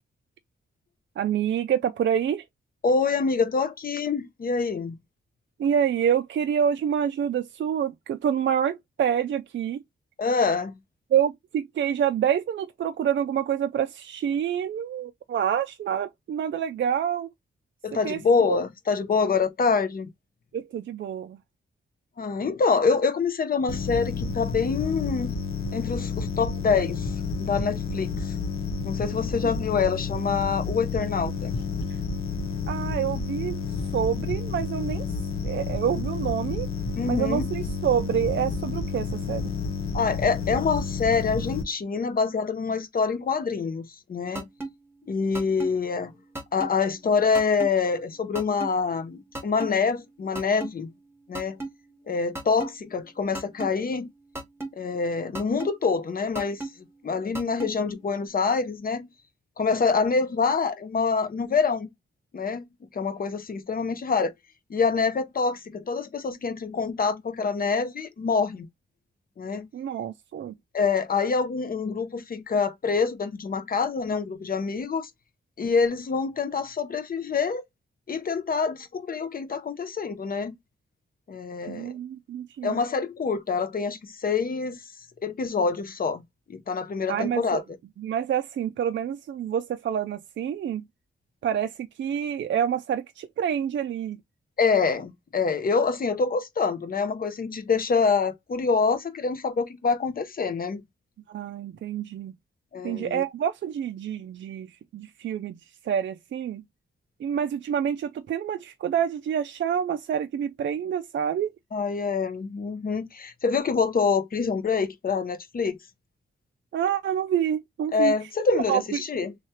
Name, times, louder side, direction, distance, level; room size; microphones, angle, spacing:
voice 1, 1.2-2.4 5.6-9.8 11.1-17.3 18.0-18.2 18.5-18.6 20.5-21.4 32.7-33.6 33.9-35.1 35.4-36.7 37.1-39.5 69.7-70.5 81.7-82.8 87.1-87.6 88.0-90.8 91.4-91.7 92.0-94.2 101.3-102.3 102.8-105.6 105.9-106.6 107.2-111.5 116.7-118.1 118.5-119.0, right 9 dB, 60° right, 0.4 m, -27 dB
voice 2, 2.8-5.0 10.2-10.7 17.8-20.1 22.2-25.3 25.7-27.1 27.4-28.3 28.8-31.5 37.0-37.5 39.9-44.4 45.0-46.1 46.5-50.9 51.3-51.6 52.1-54.1 54.7-56.7 57.0-59.1 59.6-61.9 62.3-62.6 62.9-64.3 64.7-68.7 69.4-69.7 70.7-75.1 75.6-77.6 78.1-80.5 81.3-81.9 82.6-84.8 85.2-86.2 86.5-87.6 94.6-100.8 102.7-103.2 111.7-115.8 117.9-119.3, left 5 dB, 45° left, 0.7 m, -26 dB
sound 1, 23.7-41.6, left 4 dB, 80° left, 0.8 m, -30 dB
sound 2, 44.4-44.7 45.3-45.7 46.4-46.7 47.4-47.7 48.4-48.7 49.4-49.7 50.4-50.7 51.4-51.7 52.4-52.7 53.4-53.7 54.4-54.7 55.4-55.7 56.4-56.7 57.4-57.7, right 2 dB, 10° right, 1.2 m, -33 dB
3.2 x 2.3 x 4.2 m
cardioid pair, 85°, 21 cm